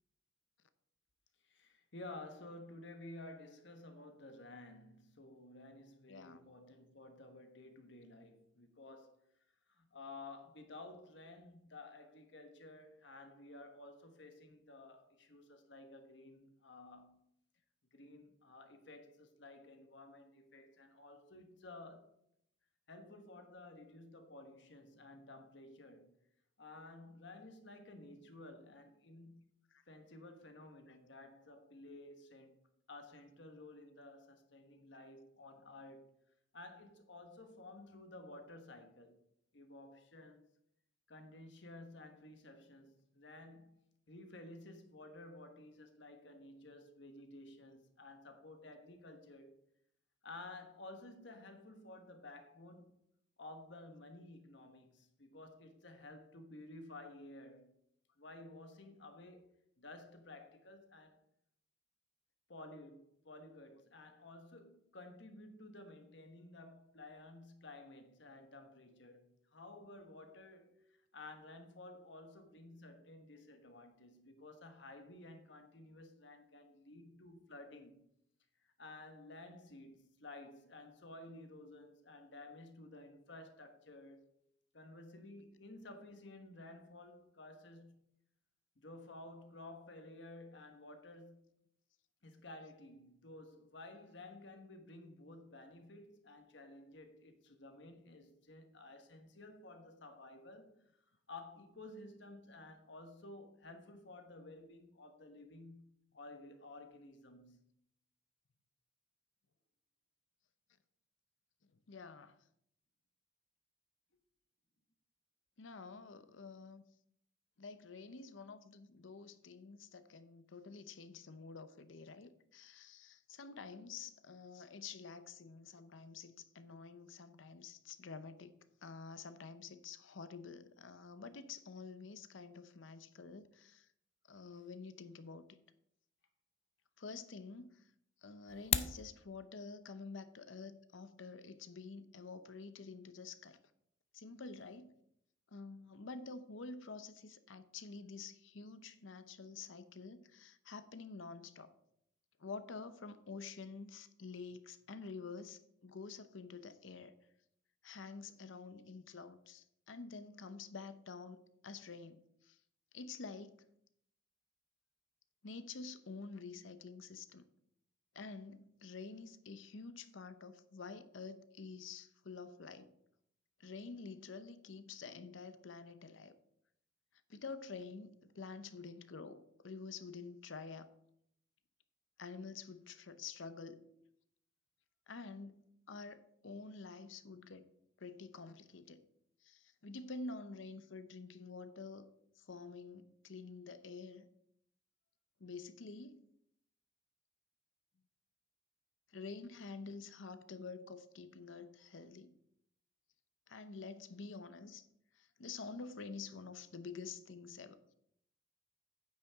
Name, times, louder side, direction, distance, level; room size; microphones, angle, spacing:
voice 1, 1.4-9.1 9.7-17.2 17.9-22.1 22.9-26.2 26.6-29.5 29.9-32.6 32.9-36.1 36.5-39.2 39.5-40.4 41.1-43.8 44.1-49.6 50.2-52.9 53.4-57.8 58.2-61.2 62.5-70.9 71.1-78.1 78.8-84.3 84.7-88.0 88.8-91.5 92.2-100.7 101.3-107.6, left 2 dB, 65° left, 1.3 m, -54 dB
voice 2, 6.1-6.5 29.7-29.8 111.9-112.3 115.6-116.8 117.6-128.5 128.8-133.9 134.3-135.4 137.0-137.7 138.2-143.6 144.1-145.0 145.5-151.7 152.4-157.1 157.8-162.6 162.9-163.6 165.4-167.5 168.1-172.9 173.6-176.3 177.3-180.9 182.2-183.9 185.1-185.6 185.9-187.7 188.0-189.0 189.4-192.1 192.4-194.3 195.4-196.2 199.1-202.4 203.5-204.8 205.2-207.8, left 4 dB, 80° left, 0.7 m, -49 dB
sound 1, 138.5-139.0, left 9 dB, 30° left, 0.4 m, -34 dB
9.2 x 8.5 x 3.6 m
head